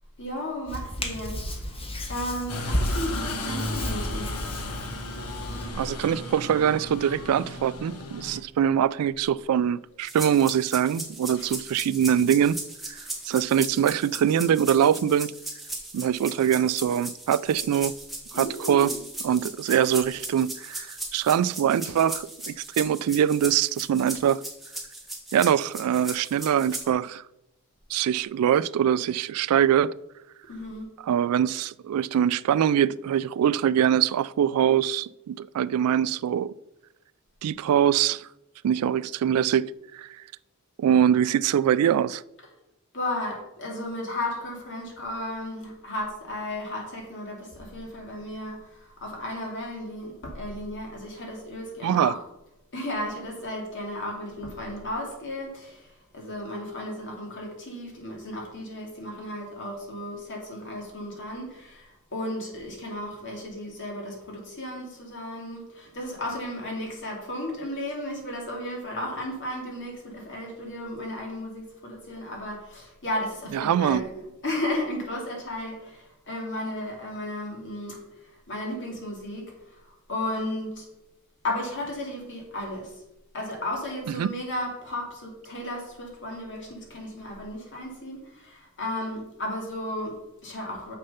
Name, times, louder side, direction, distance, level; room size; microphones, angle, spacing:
voice 1, 0.2-1.7 2.1-4.3 11.3-11.5 13.0-13.1 18.3-19.0 30.5-30.9 42.9-52.1 52.7-55.9 56.1-74.1 74.4-78.0 78.5-79.5 80.1-80.8 81.4-82.9 83.3-91.0, left 1 dB, 55° left, 2.5 m, -34 dB
Hands, 0.7-5.7, left 1 dB, 25° left, 1.2 m, -32 dB
sound 1, 2.5-8.4, left 2 dB, 90° left, 1.1 m, -35 dB
voice 2, 5.7-12.6 13.2-15.3 15.9-17.9 18.3-18.9 19.2-24.4 25.3-27.2 27.9-29.9 31.0-36.5 37.4-38.3 38.6-40.1 40.8-42.2 51.8-52.1 73.5-74.0 84.1-84.3, right 9 dB, 70° right, 0.3 m, -23 dB
sound 2, 10.1-26.9, right 2 dB, ahead, 1.7 m, -37 dB
6.7 x 6.6 x 5.6 m
head